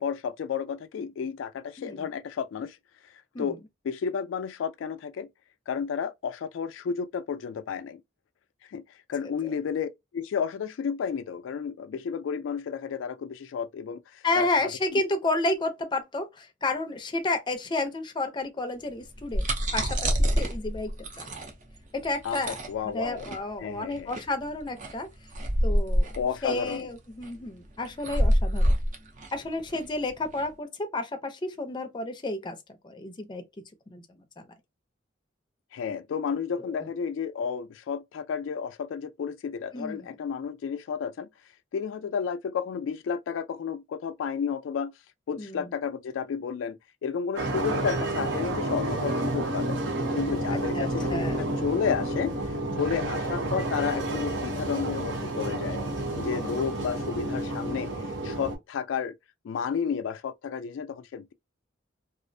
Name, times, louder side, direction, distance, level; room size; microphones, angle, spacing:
voice 1, 0.0-2.8 3.4-3.6 3.8-5.3 5.7-8.0 8.7-8.8 9.1-14.7 22.2-23.3 23.6-24.1 26.1-26.9 35.7-41.3 41.7-44.9 45.3-49.8 50.2-52.3 52.8-55.8 56.2-57.9 58.2-59.1 59.4-61.3, left 6 dB, 85° left, 0.3 m, -32 dB
voice 2, 1.8-2.1 3.3-3.6 14.2-19.4 19.7-20.9 21.2-21.4 21.9-22.6 22.8-25.1 25.6-26.1 26.4-28.8 29.3-30.7 30.9-32.6 32.8-33.4 33.9-34.0 34.4-34.5 36.6-36.9 39.7-40.1 45.4-45.7 50.5-51.4 52.7-52.8, left 2 dB, 25° left, 0.5 m, -31 dB
sound 1, 19.0-30.4, equal, 45° right, 0.6 m, -27 dB
sound 2, 47.3-58.6, right 1 dB, 85° right, 0.8 m, -30 dB
2.4 x 2.0 x 2.5 m
head